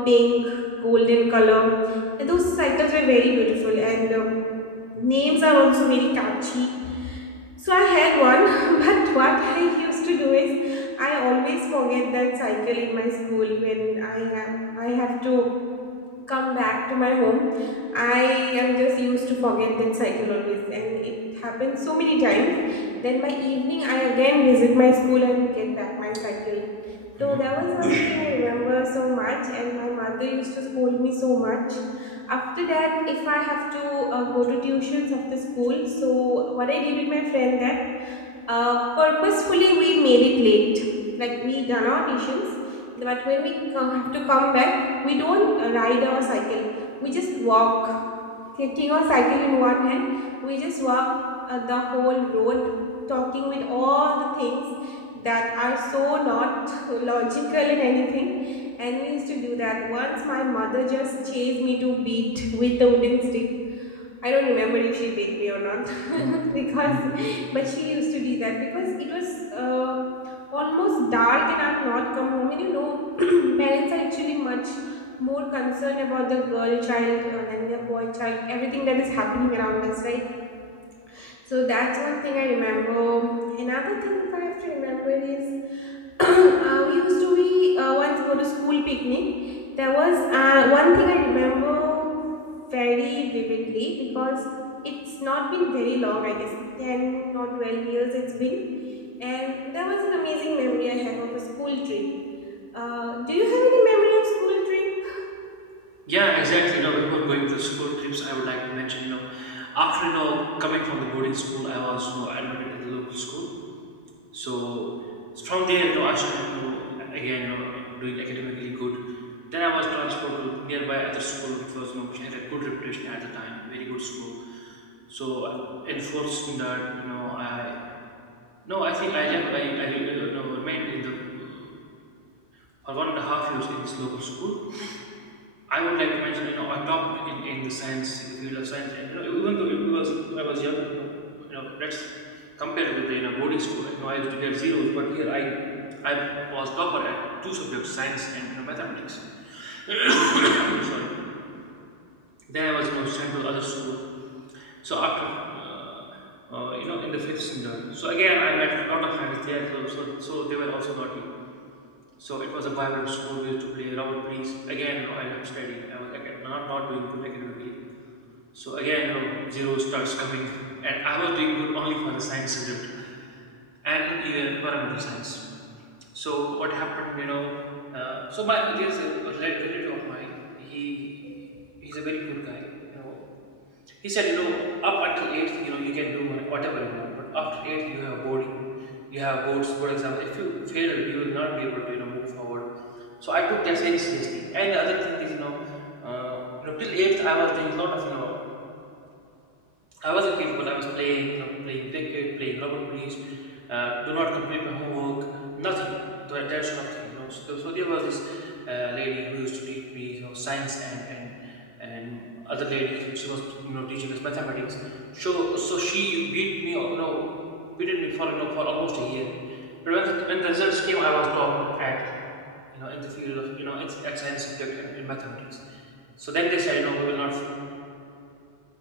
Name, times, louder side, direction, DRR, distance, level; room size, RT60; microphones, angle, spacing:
voice 1, 0.0-4.4 4.9-7.3 7.6-15.5 16.3-26.6 27.2-40.9 41.2-46.7 47.0-48.0 48.6-51.2 51.5-52.8 53.1-63.5 63.8-63.9 64.2-80.3 81.1-85.5 85.7-92.3 92.7-94.5 94.8-96.5 96.8-98.7 99.2-102.1 102.7-105.2, left 1 dB, 45° left, -1 dB, 0.5 m, -22 dB
voice 2, 27.8-28.1 66.1-66.4 66.8-67.1 106.1-113.5 114.3-114.9 115.4-119.2 119.5-124.8 125.1-125.5 125.8-127.7 128.6-131.7 132.8-135.0 135.7-141.1 141.5-142.1 142.6-145.6 146.0-147.2 147.4-149.2 149.4-151.1 152.5-154.0 154.5-161.3 162.2-167.7 168.5-173.4 173.8-175.4 176.1-177.5 177.9-180.3 180.6-183.2 184.0-192.6 193.0-198.3 200.0-205.2 205.6-206.0 206.3-217.3 217.8-222.1 222.7-225.8 226.2-227.4, right 1 dB, 65° right, -1 dB, 1.3 m, -28 dB
12.5 x 5.4 x 3.0 m, 2.6 s
omnidirectional pair, 1.2 m